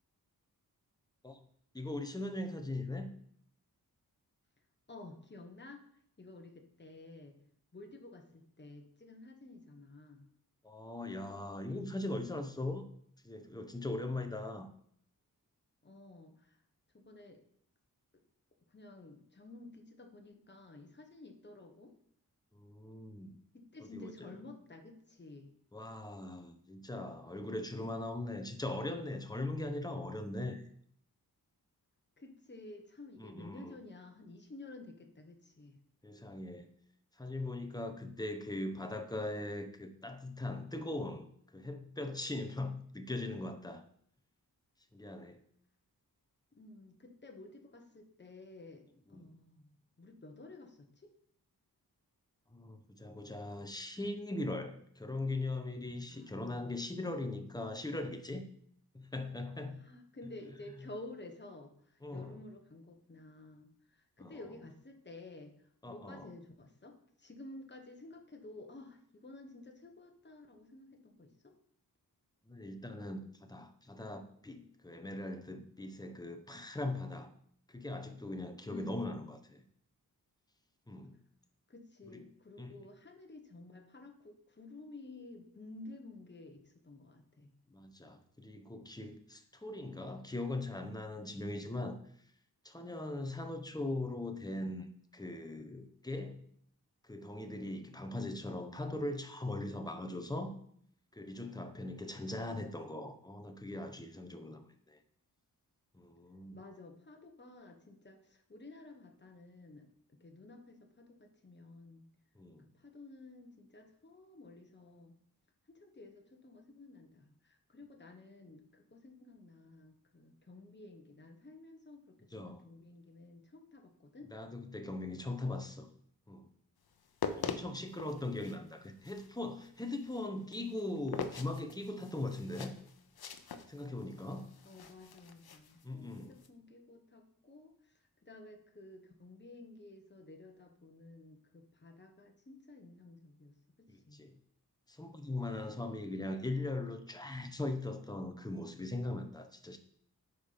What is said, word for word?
어, 이거 우리 신혼여행 사진이네? 어, 기억나? 이거 우리 그때 몰디브 갔을 때 찍은 사진이잖아. 어, 야, 이거 사진 어디서 났어? 진짜, 이거 진짜 오랜만이다. 어, 저번에 그냥 장롱 뒤지다 보니까 이 사진이 있더라고. 음, 이때 어디 진짜 보자. 젊었다, 그치? 와, 진짜 얼굴에 주름 하나 없네. 진짜 어렸네. 젊은 게 아니라 어렸네. 그치? 참 음, 이게 몇 년 음, 전이야? 한 이십 년은 됐겠다, 그치? 세상에. 사진 보니까 그때 그 바닷가의 그 따뜻한, 뜨거운 그 햇볕이 막 느껴지는 것 같다. 신기하네. 음, 그때 몰디브 갔을 때, 음. 어, 우리 몇 월에 갔었지? 어, 보자, 보자. 십일 월. 결혼기념일이, 시, 결혼한 게 십일 월이니까 십일 월이겠지? 근데 이제 겨울에서 응. 여름으로 간 거구나. 그때 여기 어, 갔을 때 어, 뭐가 제일 어. 좋았어? 지금까지 생각해도 아, 이거는 진짜 최고였다라고 생각했던 거 있어? 일단은 바다, 바다빛, 그 에메랄드 빛의 그 파란 바다. 그게 아직도 그냥 기억에 너무 나는 것 음, 같아. 음, 그치. 우리, 그리고 음, 하늘이 정말 파랗고 구름이 뭉게뭉게 있었던 것 같아. 맞아. 그리고 기, 스토리인가? 기억은 잘 안 나는 지명이지만, 천연 산호초로 된 그게 그 덩이들이 이렇게 방파제처럼 파도를 저 멀리서 막아줘서 그 리조트 앞에는 이렇게 잔잔했던 거. 어, 나 그게 아주 인상적으로 남아있네. 음, 맞아. 파도가 진짜 우리나라 바다는 이렇게 눈앞에서 파도가 치면 그 음, 파도는 진짜 저 멀리서 한참 뒤에서 쳤던 거 생각난다. 그리고 나는 그거 생각나. 그 경비행기. 난 살면서 그렇게 큰 그죠. 경비행기는 처음 타봤거든. 나도 그때 경비행기 처음 타봤어. 음. 엄청 시끄러웠던 기억이 난다. 그 헤드폰, 헤드폰 끼고, 음악에 끼고 탔던 것 같은데. 생각해보니까. 어, 맞아, 맞아. 음, 어, 음. 헤드폰 끼고 탔고, 그 다음에 그 경비행기에서 내려다보는 그 바다가 진짜 인상적이었어. 그치? 그렇지. 손바닥만한 섬이 그냥 일렬로 쫙 서 있었던 그 모습이 생각난다. 진짜.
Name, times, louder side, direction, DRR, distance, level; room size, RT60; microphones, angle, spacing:
voice 1, 1.7-3.1 10.6-12.8 13.2-14.7 22.5-23.4 23.8-24.3 25.7-30.7 33.2-33.8 36.0-36.7 37.2-41.3 41.5-43.8 44.9-45.4 49.1-49.3 52.5-58.5 58.9-59.8 62.0-62.4 64.2-64.4 65.8-66.3 72.5-77.3 77.7-79.6 80.9-81.2 82.1-82.3 82.6-82.8 87.7-92.0 92.6-96.4 97.0-100.5 101.1-105.0 105.9-106.6 112.3-112.6 122.3-122.6 124.2-125.9 126.3-126.5 127.4-132.7 133.7-134.5 135.8-136.3 143.9-144.4 144.9-149.8, left 2 dB, 10° left, 7 dB, 0.9 m, -40 dB
voice 2, 4.9-5.8 6.2-7.4 7.7-10.3 15.8-16.6 16.9-17.4 18.7-21.9 23.5-25.5 32.2-35.8 46.6-51.1 56.1-56.7 59.8-65.5 65.9-71.5 78.7-79.0 81.7-87.5 102.3-102.7 106.5-109.9 110.2-112.1 112.7-115.1 115.7-124.3 134.6-137.7 138.2-143.5 143.8-144.2, left 2 dB, 30° left, 3 dB, 1.4 m, -52 dB
sound 1, 126.9-136.5, left 6 dB, 75° left, 0.8 m, -44 dB
8.6 x 5.6 x 5.2 m, 0.65 s
wide cardioid pair, 95°, 38 cm